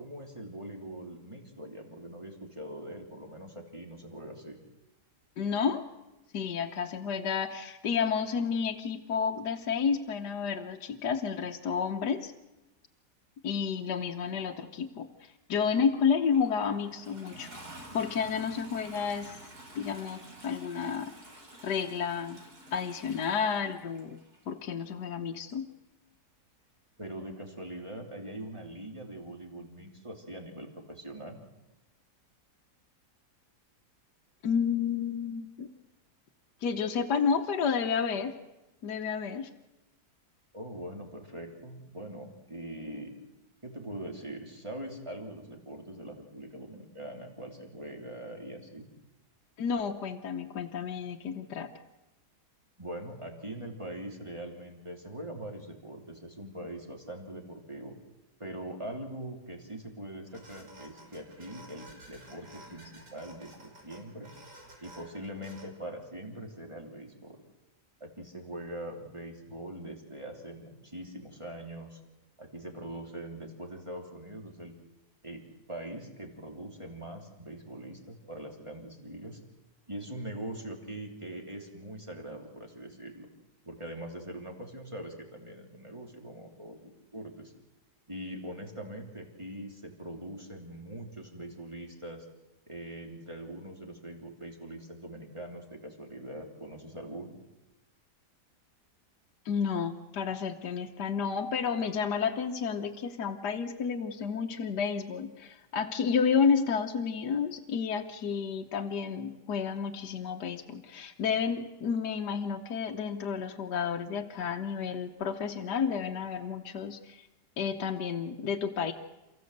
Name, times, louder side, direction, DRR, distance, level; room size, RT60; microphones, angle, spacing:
voice 1, 0.0-4.6 27.0-31.4 40.5-43.1 43.6-48.9 52.8-57.9 58.4-64.3 64.8-67.4 68.0-72.0 72.4-74.7 75.2-75.4 75.7-79.4 79.9-83.3 83.6-87.5 88.1-92.3 92.7-97.4, right 1 dB, 15° right, 1 dB, 3.3 m, -42 dB
voice 2, 5.4-5.9 6.3-12.3 13.4-17.5 17.9-19.4 19.7-21.1 21.6-22.4 22.7-24.2 24.5-25.7 34.4-35.7 36.6-38.3 38.8-39.5 49.6-51.7 99.4-117.3 117.6-118.9, left 6 dB, 80° left, 3 dB, 1.6 m, -31 dB
Toilet flush, 16.0-24.4 25.5-25.6, right 1 dB, 65° right, 4.8 m, -50 dB
sound 1, 60.3-65.6, right 1 dB, 85° right, 4.6 m, -53 dB
29.0 x 15.0 x 8.0 m, 1.0 s
omnidirectional pair, 1.8 m